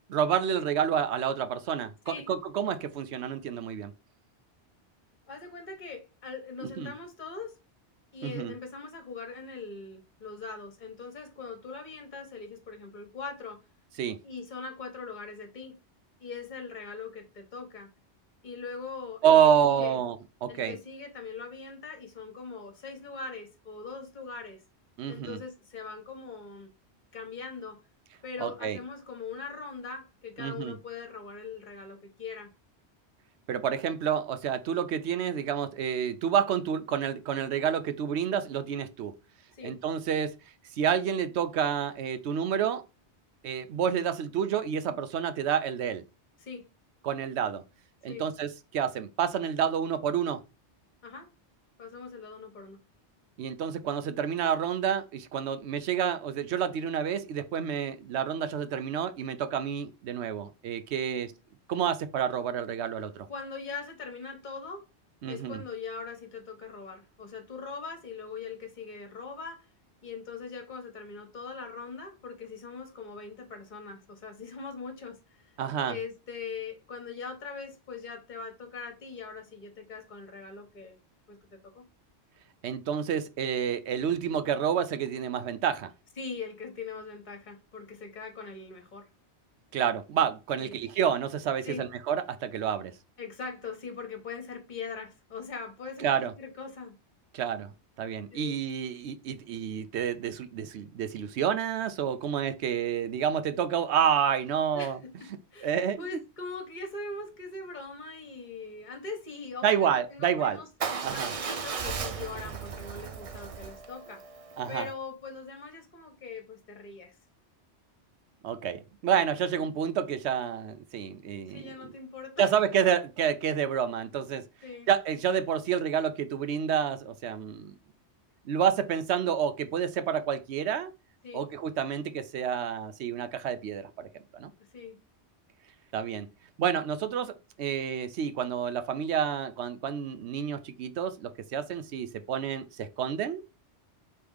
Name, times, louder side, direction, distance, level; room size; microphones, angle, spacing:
voice 1, 0.1-3.9 6.8-6.9 8.2-8.5 14.0-14.2 19.2-20.8 25.0-25.4 28.4-28.8 30.4-30.7 33.5-39.1 39.6-40.3 40.8-42.8 43.4-46.0 47.0-47.6 48.0-50.4 53.4-61.3 61.7-63.3 65.2-65.6 75.6-76.0 82.6-85.9 89.7-92.9 96.0-96.3 97.3-97.7 98.0-105.0 105.6-106.0 109.6-110.6 111.0-111.3 114.6-114.9 118.4-121.9 122.4-124.4 124.9-127.7 128.4-130.9 131.3-134.1 134.3-134.5 135.9-136.3 136.6-143.4, right 8 dB, 75° right, 0.9 m, -29 dB
voice 2, 5.3-7.5 8.1-13.6 14.2-15.7 16.2-17.9 18.4-20.0 20.5-24.6 25.1-26.7 27.1-27.8 28.2-32.5 39.5-39.7 46.4-46.6 48.0-48.2 51.0-51.3 51.8-52.8 61.0-61.2 63.3-64.8 65.3-69.7 70.0-75.2 75.9-81.0 81.3-81.8 86.2-89.1 90.6-90.8 91.6-91.8 93.2-97.0 98.3-98.5 104.7-110.7 111.1-114.2 114.7-117.1 119.3-119.7 121.5-122.5 124.6-124.9 131.2-131.4 134.7-135.0, left 4 dB, 45° left, 1.2 m, -41 dB
Motorcycle / Engine starting / Idling, 110.8-114.9, right 5 dB, 45° right, 0.5 m, -36 dB
3.5 x 3.2 x 4.6 m
omnidirectional pair, 1.2 m